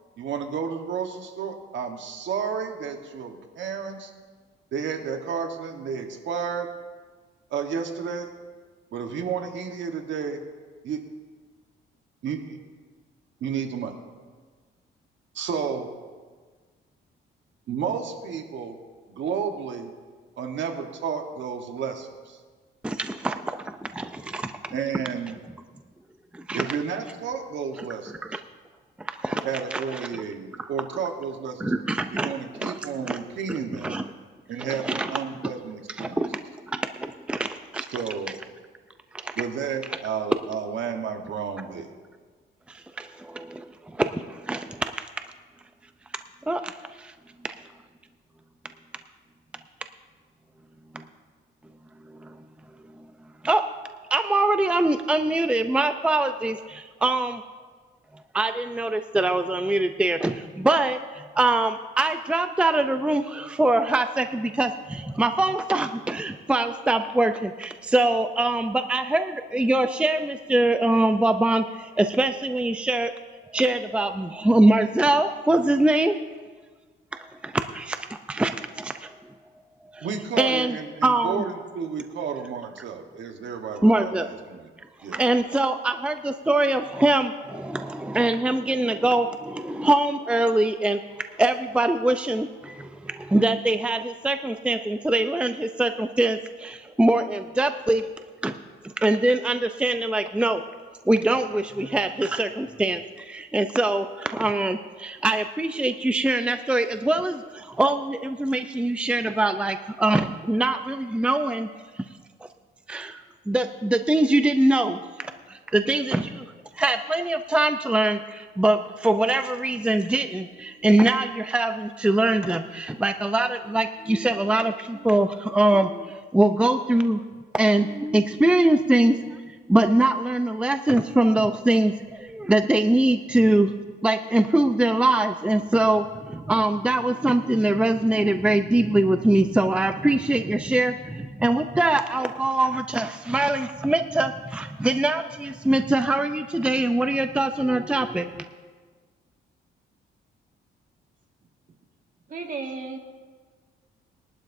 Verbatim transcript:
You want to go to the grocery store? I'm sorry that your parents, they had their car accident and they expired uh, yesterday. But if you want to eat here today, you, you, you need the money. So most people globally are never taught those lessons. And if you're not taught those lessons at an early age, or taught those lessons, you're going to keep on repeating them and having unpleasant experiences. So with that, I'll, I'll land my drone there. Oh. Oh, I'm already un- unmuted. My apologies. Um, I didn't notice that I was unmuted there, but um, I dropped out of the room for a hot second because my phone stopped, phone stopped working. So, um, but I heard your share, Mister Um, Vauban, especially when you shared shared about Marcel. What's his name? We call and, him in um, boarding school. We call him Marcel. There's everybody. Marcel. Yeah. And so I heard the story of him. And him getting to go home early and everybody wishing that they had his circumstance until they learned his circumstance more in-depthly and then understanding like, no, we don't wish we had his circumstance. And so um, I appreciate you sharing that story as well as all the information you shared about like um, not really knowing the, the things you didn't know, the things that you had plenty of time to learn, but for whatever reason didn't, and now you're having to learn them. Like a lot of, like you said, a lot of people um, will go through and experience things, but not learn the lessons from those things that they need to like improve their lives. And so um, that was something that resonated very deeply with me. So I appreciate your share. And with that, I'll go over to Smiling Smita. Good night to you, Smita. How are you today, and what are your thoughts on our topic? Greetings.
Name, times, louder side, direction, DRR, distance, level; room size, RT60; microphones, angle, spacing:
voice 1, 0.2-4.1 4.7-6.7 7.5-8.3 8.9-10.4 10.8-11.0 12.2-12.6 13.4-13.9 15.3-15.9 17.7-18.8 19.1-19.9 20.4-22.4 24.7-25.4 26.5-28.4 29.4-31.7 32.1-34.0 34.5-36.2 37.9-38.4 39.4-41.9 80.0-84.7 85.0-85.2, right 6 dB, 70° right, 4 dB, 1.3 m, -31 dB
voice 2, 22.8-24.7 26.3-26.6 28.2-28.4 29.0-29.4 29.7-30.0 30.6-30.7 31.6-32.7 33.1-33.2 33.5-34.0 34.6-35.1 35.4-35.5 36.0-36.4 36.7-37.8 39.1-39.4 42.7-45.0 46.5-46.7 47.0-47.1 50.9-51.0 52.1-52.4 53.0-53.1 53.4-53.6 54.1-57.4 58.3-73.1 73.5-76.2 77.4-79.1 79.9-80.1 80.4-80.8 81.0-81.4 83.8-84.3 85.1-91.0 91.4-98.0 98.4-98.5 98.8-100.6 101.1-111.7 111.9-112.1 112.9-116.5 116.7-127.2 127.5-133.7 134.0-148.4, right 1 dB, 5° right, 8 dB, 0.5 m, -23 dB
voice 3, 152.3-153.0, right 4 dB, 40° right, 2 dB, 1.8 m, -33 dB
21.5 x 11.5 x 2.7 m, 1.5 s
cardioid pair, 90°, 20 cm